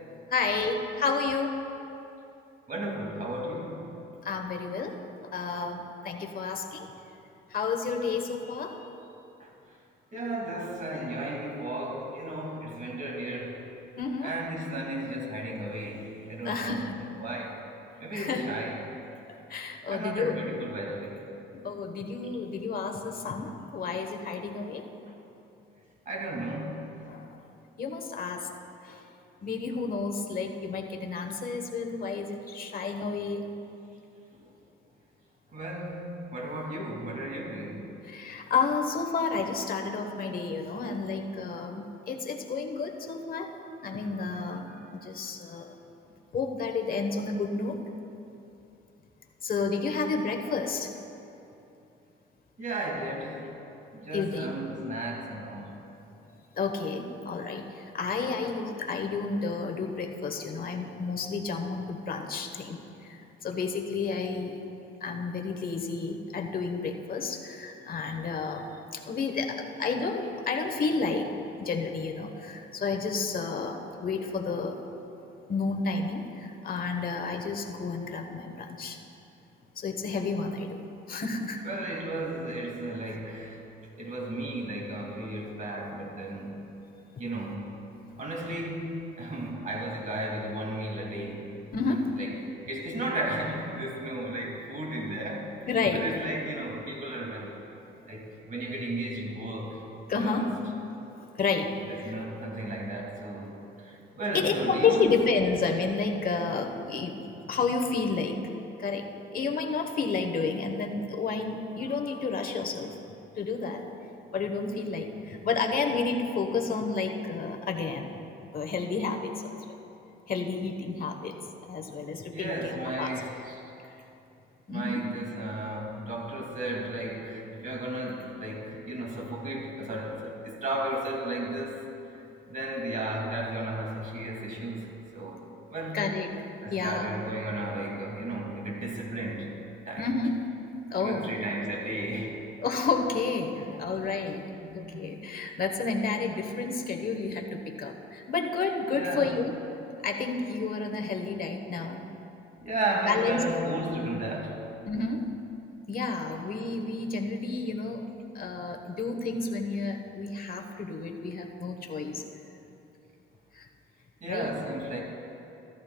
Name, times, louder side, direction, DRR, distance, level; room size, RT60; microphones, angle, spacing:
voice 1, 0.3-1.6 4.2-5.0 5.3-6.9 7.5-8.9 14.0-14.3 16.4-17.0 18.1-18.5 19.5-20.3 21.5-24.8 27.0-27.3 27.8-28.5 28.8-29.0 29.4-33.4 38.0-43.5 43.8-45.7 46.3-47.8 49.4-50.9 54.1-54.5 56.6-62.8 63.1-64.6 65.0-71.3 71.6-74.8 75.5-79.0 79.8-81.6 91.7-92.1 95.7-96.0 100.1-100.5 101.2-101.7 102.0-102.1 104.3-107.2 107.5-108.4 108.8-109.0 109.3-112.9 113.4-113.8 114.3-118.2 118.5-119.8 120.3-121.3 121.7-123.3 124.7-125.0 135.9-136.3 136.7-137.1 140.0-140.4 140.9-141.3 142.6-144.4 144.7-149.5 150.0-152.0 153.1-153.4 154.9-155.3 155.9-158.0 158.3-162.2 163.5-163.7 164.2-164.5, left 4 dB, 45° left, 3 dB, 1.1 m, -31 dB
voice 2, 2.7-3.9 9.4-9.5 10.1-13.7 14.2-17.7 18.0-18.9 19.9-21.3 22.2-22.3 25.1-25.2 26.1-27.0 34.3-34.5 35.5-38.0 40.7-40.8 52.6-53.5 53.9-55.9 67.9-68.0 81.6-83.6 84.0-86.8 87.2-87.8 88.2-91.6 92.2-92.3 92.7-97.6 98.1-99.9 100.2-100.5 101.9-105.2 122.3-123.6 124.7-136.1 136.6-140.1 141.0-142.4 143.5-143.7 144.5-145.2 148.9-149.4 152.6-154.7 164.2-165.0, right 1 dB, 40° right, -1 dB, 2.2 m, -34 dB
14.5 x 13.0 x 2.2 m, 2.8 s
cardioid pair, 90°, 20 cm